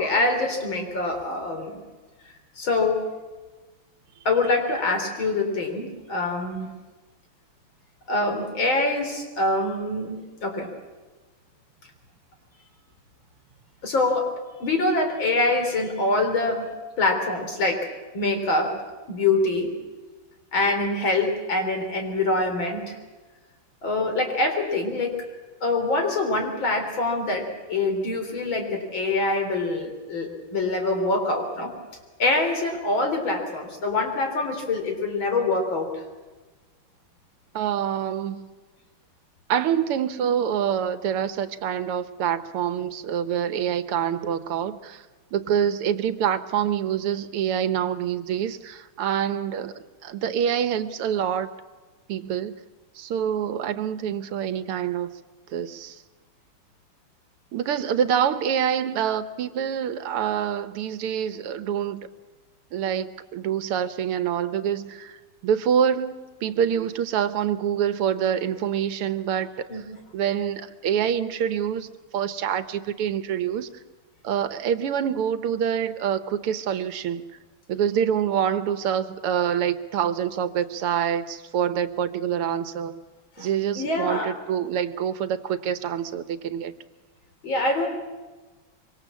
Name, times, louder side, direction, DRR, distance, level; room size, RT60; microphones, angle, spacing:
voice 1, 0.0-1.8 2.6-3.1 4.3-6.7 8.1-10.7 13.8-17.9 18.1-18.8 19.1-19.7 20.5-23.0 23.8-25.2 25.6-31.7 32.2-36.0 69.7-69.9 83.4-83.5 83.8-84.3 87.4-87.9, left 2 dB, 60° left, 4 dB, 4.3 m, -25 dB
voice 2, 37.5-38.5 39.5-45.1 45.3-49.7 50.0-51.5 52.1-52.6 53.0-55.1 55.5-56.0 57.5-62.1 62.7-65.2 65.4-69.8 70.1-71.9 72.1-73.8 74.2-77.2 77.7-83.0 83.4-86.7, right 9 dB, 85° right, 12 dB, 1.9 m, -26 dB
25.0 x 24.0 x 7.3 m, 1.3 s
omnidirectional pair, 2.4 m